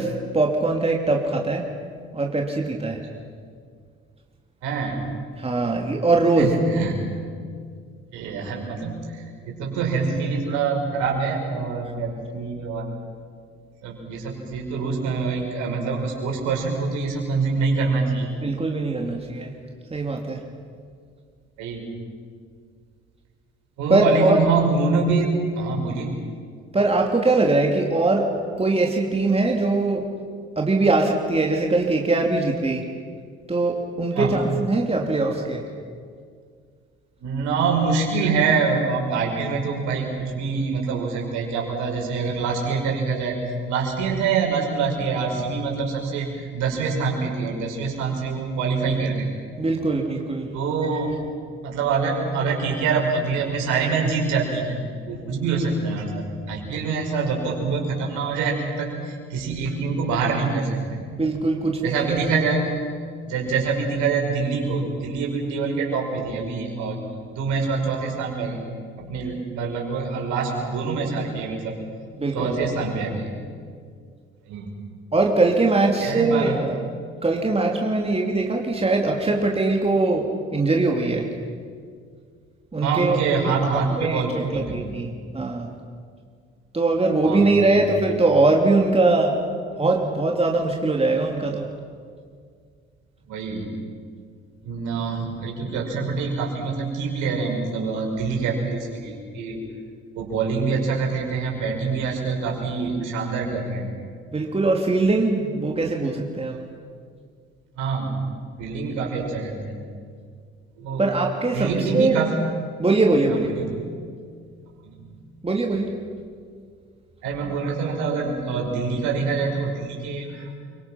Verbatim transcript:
Popcorn का एक tub खाता है और पेप्सी पीता है। हाँ हाँ, और रोज। यार मतलब ये सब तो हेल्थ के लिए थोड़ा खराब है, और पेप्सी और सब ये सब चीज़ तो रोज का एक मतलब स्पोर्ट्स पर्सन को तो ये सब कंज्यूम नहीं करना चाहिए। बिल्कुल भी नहीं करना चाहिए, सही बात है। भाई पर लेकिन और हाँ उन्होंने भी। हाँ बोलिए। पर आपको क्या लग रहा है कि और कोई ऐसी टीम है जो अभी भी आ सकती है? जैसे कल केकेआर भी जीत गई, तो उनके हाँ चांसेस हाँ हैं क्या प्लेऑफ्स के? ना, मुश्किल है। अब आईपीएल में तो भाई कुछ भी मतलब हो सकता है, क्या पता। जैसे अगर लास्ट ईयर का देखा जाए, लास्ट ईयर था या लास्ट लास्ट ईयर आरसीबी मतलब सबसे दसवें स्थान पे थी, और दसवें स्थान से वो क्वालिफाई कर गई। बिल्कुल बिल्कुल। तो मतलब अगर अगर केकेआर अब अगले अपने सारे मैच जीत जाती है तो कुछ भी हो सकता है। मतलब आईपीएल में ऐसा जब तक पूरा खत्म ना हो जाए तब तक किसी एक टीम को बाहर नहीं कर सकते। बिल्कुल कुछ भी जैसा अभी देखा जाए, जै- जैसा अभी देखा जाए दिल्ली को, दिल्ली अभी टेबल के टॉप पे थी अभी, और दो मैच बाद चौथे स्थान पे आ गई। अपने ल- लगभग लास्ट दोनों मैच हार के मतलब बिल्कुल। चौथे स्थान पे आ गई। हम्म, और कल के मैच से, खैर बात। कल के मैच में मैंने ये भी देखा कि शायद अक्षर पटेल को इंजरी हो गई है, हाँ उनके उनके हाथ हाथ हाथ पे बहुत में चोट चोट लग लगी। गई थी। हाँ, तो अगर वो भी नहीं हाँ रहे तो फिर तो और भी उनका बहुत बहुत ज़्यादा मुश्किल हो जाएगा उनका तो। वही ना, भाई क्योंकि अक्षर पटेल काफी मतलब की प्लेयर है मतलब अ, दिल्ली कैपिटल्स के लिए, क्योंकि वो बॉलिंग भी अच्छा कर लेते हैं, बैटिंग भी आजकल काफी शानदार कर रहे हैं। बिल्कुल, और फील्डिंग वो कैसे भूल सकते हैं हम। हाँ, फील्डिंग भी काफी अच्छा करते हैं। वो पर आपके टीम ही सबसे, भी काफी। बोलिए बोलिए हाँ बोलिए, बोलिए बोलिए। हाँ, बोलिए बोलिए। बोलिए बोलिए। अरे मैं बोल रहा था मतलब अगर अ, दिल्ली का देखा जाए तो दिल्ली के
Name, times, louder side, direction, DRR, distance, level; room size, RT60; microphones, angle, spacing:
voice 1, 0.0-1.7 2.1-3.0 5.4-6.5 18.4-19.5 19.9-20.4 23.9-24.4 26.7-28.3 28.6-30.1 30.6-32.9 33.5-35.7 49.6-50.5 61.2-62.2 72.2-72.6 75.1-76.8 77.2-81.3 82.7-83.2 83.4-85.7 86.7-89.4 89.8-91.7 104.3-106.6 111.0-112.2 112.8-113.5 115.4-115.9, right 2 dB, 20° right, 1 dB, 2.9 m, -21 dB
voice 2, 4.6-5.0 6.4-7.1 8.1-12.9 13.8-18.3 21.6-21.9 23.8-26.2 34.1-34.3 37.2-43.4 43.7-49.3 50.5-51.2 51.6-54.7 55.0-61.0 61.8-62.6 63.2-67.0 67.3-68.6 69.0-71.7 72.3-73.3 74.5-74.8 75.8-76.6 82.8-84.9 87.2-87.9 93.3-93.7 94.6-99.6 100.1-103.9 107.7-108.1 108.6-109.8 110.8-111.0 111.5-112.4 113.3-113.9 114.8-115.1 117.2-120.6, right 4 dB, 65° right, 0 dB, 6.1 m, -25 dB
29.0 x 25.0 x 6.0 m, 2.1 s
hypercardioid pair, 55°, 32 cm